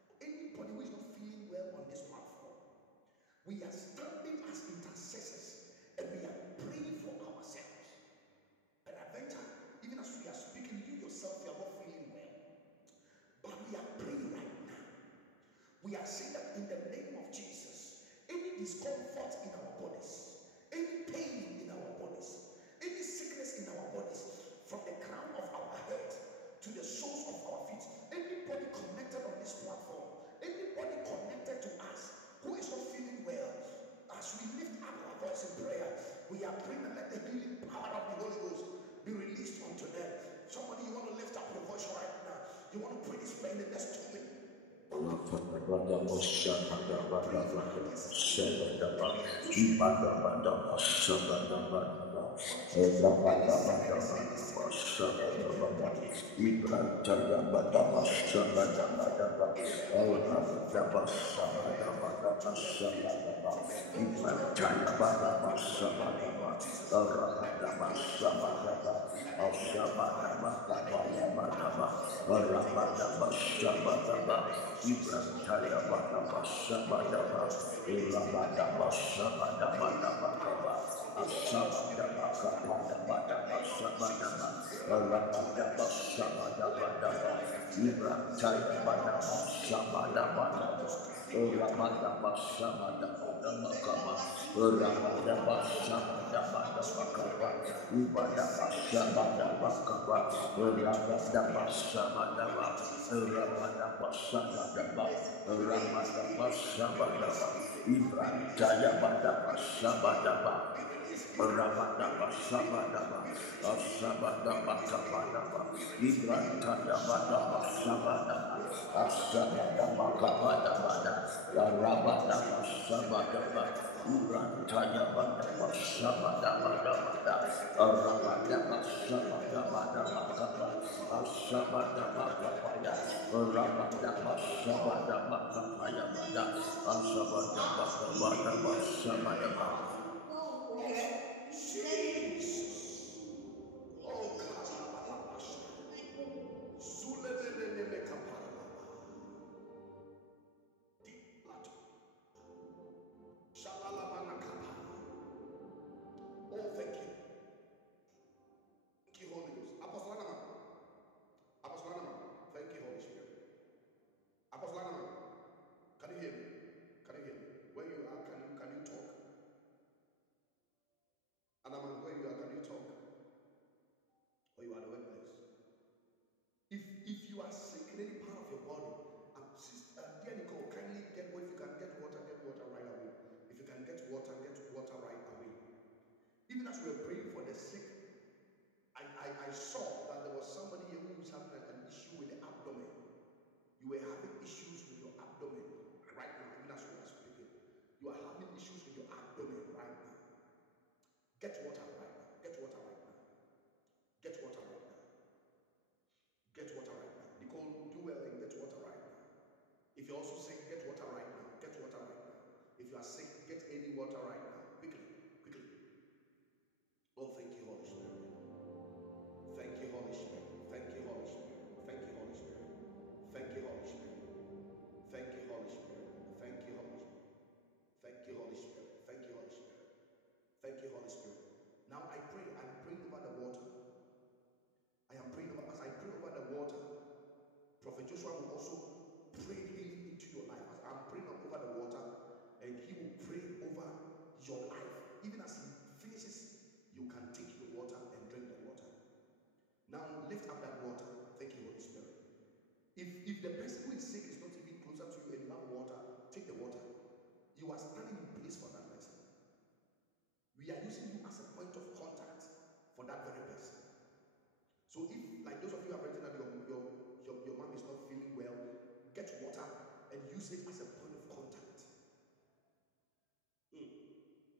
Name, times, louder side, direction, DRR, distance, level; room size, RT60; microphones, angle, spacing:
voice 1, 0.1-2.6 3.2-8.3 8.9-44.2 44.9-45.1 46.1-49.7 52.4-56.8 57.6-93.0 94.6-102.0 102.3-103.7 105.5-110.4 110.7-136.0 138.3-140.0 140.8-141.1 141.5-150.0 151.0-151.7 152.3-157.1 158.1-158.7 159.1-163.3 164.5-166.6 167.0-169.0 171.6-172.8 174.6-175.4 176.7-183.1 183.5-185.6 186.5-187.8 188.9-192.9 193.8-197.5 198.0-200.2 201.4-203.2 204.2-205.0 206.5-209.2 209.9-212.4 212.8-215.1 215.4-215.6 217.2-227.0 228.0-229.8 230.6-231.4 231.9-233.7 235.1-236.9 237.8-238.8 239.3-242.1 242.6-244.0 244.3-246.4 246.9-248.9 249.9-252.1 253.0-256.0 256.3-256.9 257.5-259.1 260.5-262.5 263.0-263.7 264.9-266.9 267.2-268.6 269.0-269.7 270.1-271.9 273.7-273.9, right 2 dB, 15° right, -5 dB, 1.4 m, -46 dB
voice 2, 43.9-44.3 44.7-44.8 45.4-47.0 48.1-48.5 50.7-53.0 54.6-56.0 56.9-57.0 57.5-58.6 59.2-59.7 60.0-60.2 61.1-61.2 63.5-64.6 65.2-65.3 66.0-66.1 66.7-66.9 67.3-68.8 69.1-69.3 69.6-70.4 71.6-73.2 74.1-74.3 75.1-75.5 76.0-76.2 76.5-77.0 77.3-77.4 77.6-79.0 79.6-80.5 81.4-81.7 82.2-83.1 83.4-83.9 84.4-84.9 85.4-85.5 86.0-86.5 87.1-87.4 87.7-87.9 88.7-89.2 89.6-90.7 91.1-91.6 92.4-95.9 96.2-97.6 98.6-98.8 99.2-99.9 100.3-100.4 100.8-100.9 101.7-103.6 104.1-106.2 106.7-107.2 108.0-108.8 109.4-109.5 109.7-110.3 111.0-111.1 111.3-111.4 112.0-112.1 112.4-112.7 113.6-113.7 114.9-115.3 115.6-116.0 116.8-118.4 118.9-119.2 119.6-120.2 120.7-121.2 121.7-122.7 123.0-123.7 124.0-124.3 125.5-127.6 128.0-129.2 129.6-130.2 130.6-131.7 132.0-132.2 132.8-133.7 133.9-134.1 134.7-135.1 135.4-139.1 139.5-141.1 141.4-143.4 143.9-145.2 145.5-146.5 147.5-147.7, right 2 dB, 60° right, -4 dB, 1.3 m, -45 dB
voice 3, 45.5-47.8 48.1-54.2 54.5-55.9 56.4-60.4 60.7-63.6 64.0-66.5 66.9-69.0 69.4-71.9 72.3-74.4 74.8-77.5 77.9-80.8 81.2-87.4 87.8-90.7 91.3-96.0 96.3-97.5 97.9-102.7 103.1-105.1 105.5-107.5 107.9-108.3 108.6-110.6 111.4-118.6 118.9-121.2 121.5-123.7 124.1-127.4 127.8-128.8 129.1-130.7 131.1-133.0 133.3-139.7, left 4 dB, 35° left, 3 dB, 0.4 m, -34 dB
7.0 x 4.1 x 4.3 m, 2.5 s
figure-of-eight pair, 90°, 0 cm